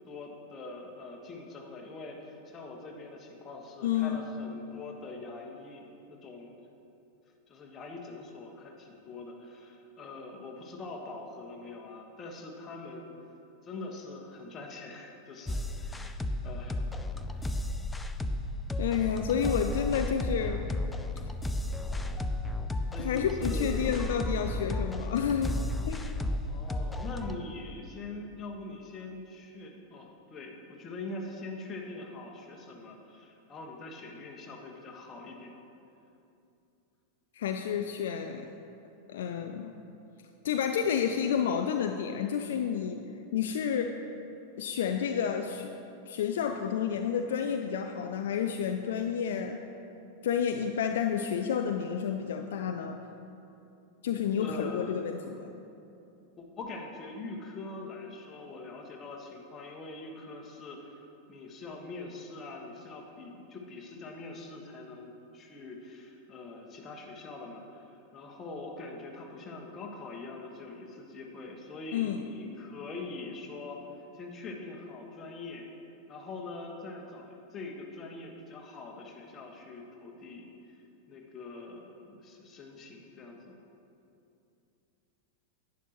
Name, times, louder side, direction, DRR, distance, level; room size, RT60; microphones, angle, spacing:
voice 1, 0.1-6.7 7.5-13.1 13.6-16.2 16.4-16.8 17.3-17.6 22.9-24.2 26.4-35.5 54.4-55.3 56.4-61.0 61.3-75.7 76.1-80.8 81.1-83.6, left 3 dB, 30° left, 0 dB, 1.4 m, -43 dB
voice 2, 3.8-4.2 18.8-20.6 23.0-25.6 25.9-26.1 37.4-38.5 39.1-39.7 40.4-43.0 43.3-44.0 44.6-45.7 46.1-49.6 50.2-53.0 54.0-55.5 71.9-72.2, left 8 dB, 65° left, 6 dB, 0.4 m, -30 dB
sound 1, 15.5-27.4, left 1 dB, 10° left, 0.5 m, -33 dB
11.0 x 9.7 x 3.0 m, 2.7 s
figure-of-eight pair, 90°, 0 cm